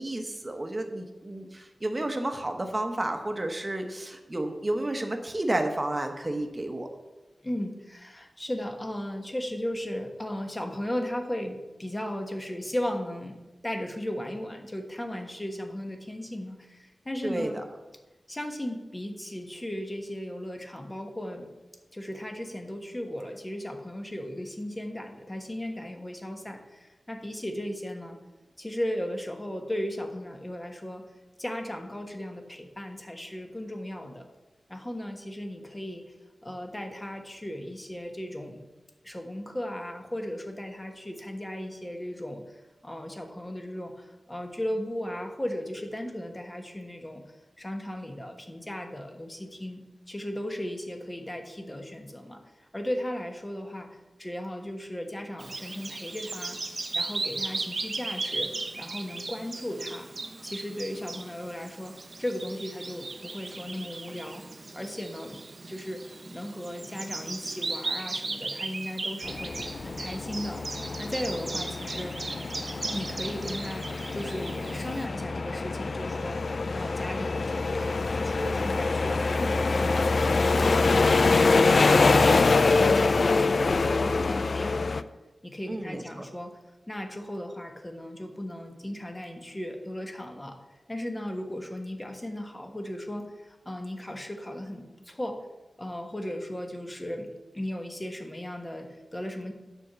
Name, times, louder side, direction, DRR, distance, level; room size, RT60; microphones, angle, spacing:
voice 1, 0.0-6.9 17.2-17.6 85.7-86.0, right 1 dB, 25° right, 5 dB, 1.1 m, -31 dB
voice 2, 7.4-13.4 13.6-17.6 18.3-21.5 21.9-28.2 28.6-31.0 31.4-34.3 34.7-36.0 36.4-38.6 39.0-47.2 47.6-49.8 50.1-53.9 54.2-56.6 56.9-60.1 60.4-64.4 64.7-65.4 65.7-69.6 69.8-70.7 71.0-72.2 72.8-80.2 80.5-82.4 82.8-85.0 85.4-86.6 86.9-90.5 90.9-95.4 95.8-99.5, left 1 dB, 15° left, 3 dB, 1.3 m, -36 dB
Bird vocalization bird call bird song, 55.4-75.1, right 3 dB, 50° right, 0.8 m, -37 dB
sound 1, 69.2-85.0, left 3 dB, 60° left, 0.3 m, -25 dB
9.6 x 4.6 x 6.9 m, 1.1 s
wide cardioid pair, 100°, 0 cm